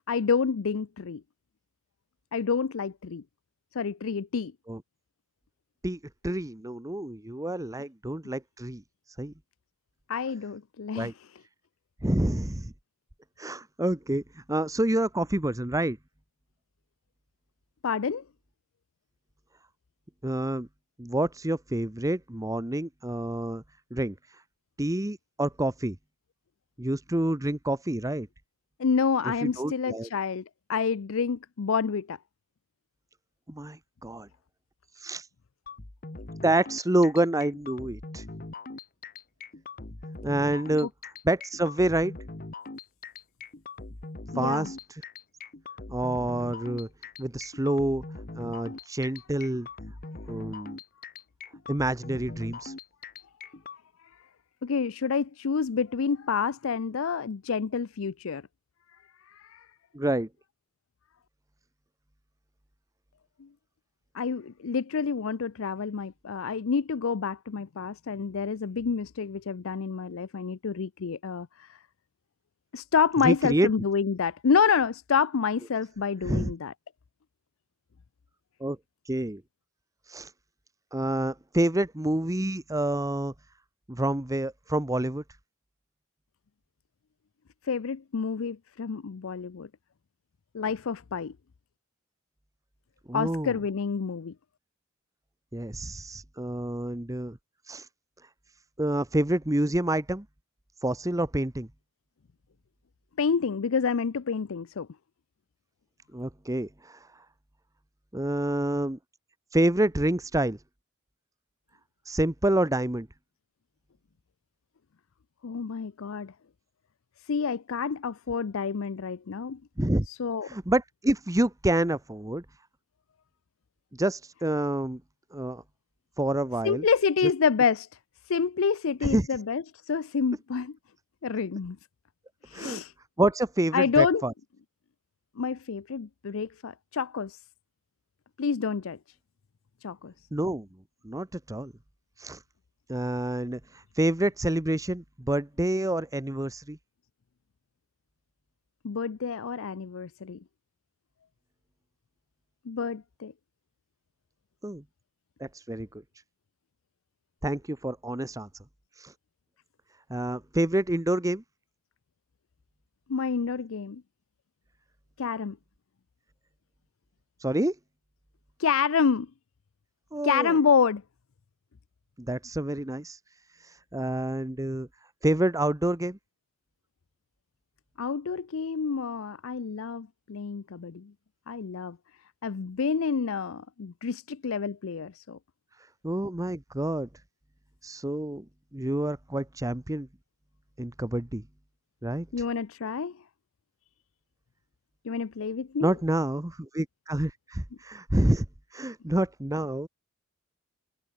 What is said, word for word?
I don't drink tree. I don't like tree. Sorry, tree, tea. Oh, tea, tree. No, no, you are like don't like tree. Say I don't like. right. Okay. Uh, so you're a coffee person, right? Pardon? Uh, what's your favorite morning uh, drink? Tea or coffee? Used to drink coffee, right? No, I If you am don't still a like, child. I drink Bonvita. oh my God, that slogan, I knew it. And uh, Oh, that's Subway, right? yeah. Fast or uh, with a slow, uh, gentle, um, imaginary dreams. Okay, should I choose between past and the gentle future? Right. I literally want to travel my. Uh, I need to go back to my past, and there is a big mistake which I've done in my life. I need to recreate. Uh, stop myself Recreate. from doing that. No, no, no. Stop myself by doing that. Okay. Uh, favorite movie uh, from where from Bollywood? Favorite movie from Bollywood? Life of Pi. Oscar Oh, winning movie. yes. And uh, uh, favorite museum item? Fossil or painting? Painting because I'm into painting. So Okay. Um, favorite ring style? Simple or diamond? oh my god. See, I can't afford diamond right now. So But if you can afford, just um, uh, for a while, simplicity just is the best. Simplicity is the best. So simple rings. what's your I favorite don't. breakfast? My favorite breakfast chocos. Please don't judge. Chocos. No, not at all. And favorite celebration, birthday or anniversary? Birthday or anniversary. Birthday. Oh, that's very good. Thank you for honest answer. Uh, favorite indoor game? My indoor game. Carom. Sorry? Carom. Carom Oh, board. that's a very nice. And uh, favorite outdoor game? Outdoor game. Uh, I love playing kabaddi. I love. I've been in uh, district level player. So Oh my God. So you are quite champion in kabaddi, you right? wanna try? You wanna play with me? Not now. We can't. Not now.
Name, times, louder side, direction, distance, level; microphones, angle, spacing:
voice 1, 0.1-1.2 2.3-3.2 3.7-4.5 10.1-11.1 17.8-18.2 28.8-30.4 30.7-32.2 44.3-44.7 54.6-58.4 59.3-59.7 63.4-63.5 64.1-71.8 72.7-76.7 87.6-89.7 90.5-91.3 93.1-94.3 103.2-104.9 115.4-116.3 117.3-119.6 120.1-120.5 126.6-127.9 128.3-130.7 131.2-131.8 132.5-132.9 133.7-134.2 135.4-137.4 138.4-139.0 139.8-140.1 148.8-150.4 152.7-153.3 163.1-164.0 165.2-165.6 168.6-169.3 170.2-171.0 178.0-181.1 181.5-182.0 182.4-185.4 192.3-193.1 195.0-195.9, left 6 dB, 70° left, 0.5 m, -28 dB
voice 2, 5.8-8.8 9.2-9.3 10.9-11.1 12.0-12.7 13.4-16.0 20.2-20.7 21.0-23.6 23.9-24.4 24.8-26.0 26.8-28.3 29.2-30.1 33.5-34.3 34.9-35.3 36.4-38.3 40.2-40.9 41.2-42.1 44.3-45.0 45.9-46.9 47.2-48.0 48.4-49.7 50.3-50.8 51.7-52.7 59.9-60.3 73.2-73.7 76.2-76.5 78.6-78.8 79.0-79.4 80.1-80.3 80.9-83.3 83.9-85.2 93.1-93.6 95.5-97.4 97.6-97.9 98.8-100.2 100.8-101.7 106.1-107.1 108.1-109.0 109.5-110.6 112.0-113.1 119.8-120.0 120.4-122.4 123.9-125.0 125.3-125.6 126.2-126.8 129.0-129.3 132.5-132.8 133.2-134.3 140.3-140.7 141.0-141.7 142.2-142.4 142.9-146.8 154.6-154.8 155.4-155.9 157.4-158.5 159.0-159.1 160.1-161.4 167.4-167.7 170.1-170.5 172.2-173.2 173.6-174.9 175.2-176.2 186.0-187.1 187.8-188.4 188.7-190.1 190.8-191.4 192.0-192.3 195.8-198.4 198.7-199.9, right 1 dB, 15° right, 1.1 m, -28 dB
sound 1, 35.7-53.8, left 3 dB, 40° left, 1.4 m, -41 dB
head